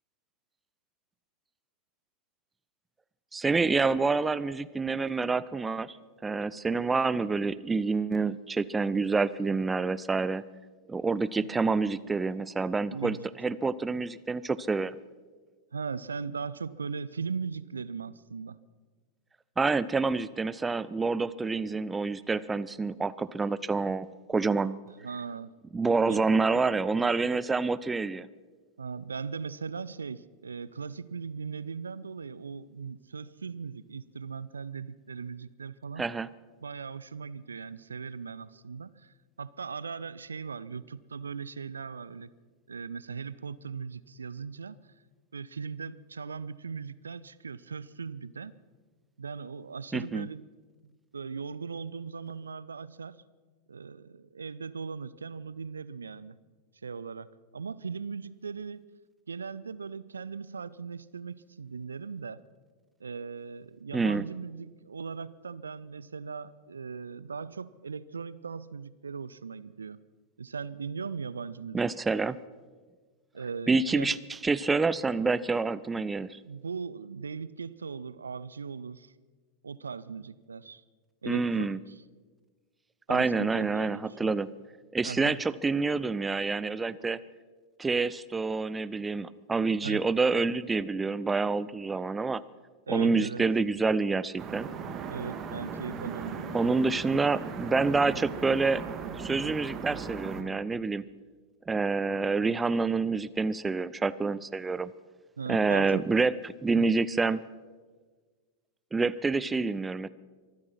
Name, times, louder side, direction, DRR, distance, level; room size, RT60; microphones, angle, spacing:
voice 1, 3.3-6.0 6.2-10.4 10.9-13.2 13.4-15.0 19.6-24.8 25.7-28.3 36.0-36.3 49.9-50.3 63.9-64.3 71.7-72.4 73.7-76.4 81.3-81.8 83.1-84.5 84.9-87.2 87.8-92.4 92.9-94.7 96.5-98.8 99.1-101.0 101.7-104.9 105.5-107.4 108.9-110.1, right 4 dB, 10° right, 18 dB, 0.4 m, -27 dB
voice 2, 12.9-13.3 15.7-18.6 25.0-25.5 26.1-26.3 28.8-36.0 36.6-42.3 42.7-44.8 45.3-48.6 49.2-50.4 50.8-53.2 53.7-56.4 56.8-58.8 59.3-62.4 63.0-70.0 70.4-71.9 73.3-74.2 76.4-79.1 79.6-80.8 81.2-82.0 83.1-84.3 85.0-85.4 89.8-90.1 92.9-93.5 95.1-96.9 105.4-106.1, right 5 dB, 75° right, 18 dB, 0.4 m, -39 dB
sound 1, 94.4-100.4, right 6 dB, 30° right, 1.7 m, -38 dB
24.5 x 9.8 x 5.9 m, 1.4 s
figure-of-eight pair, 90°, 0 cm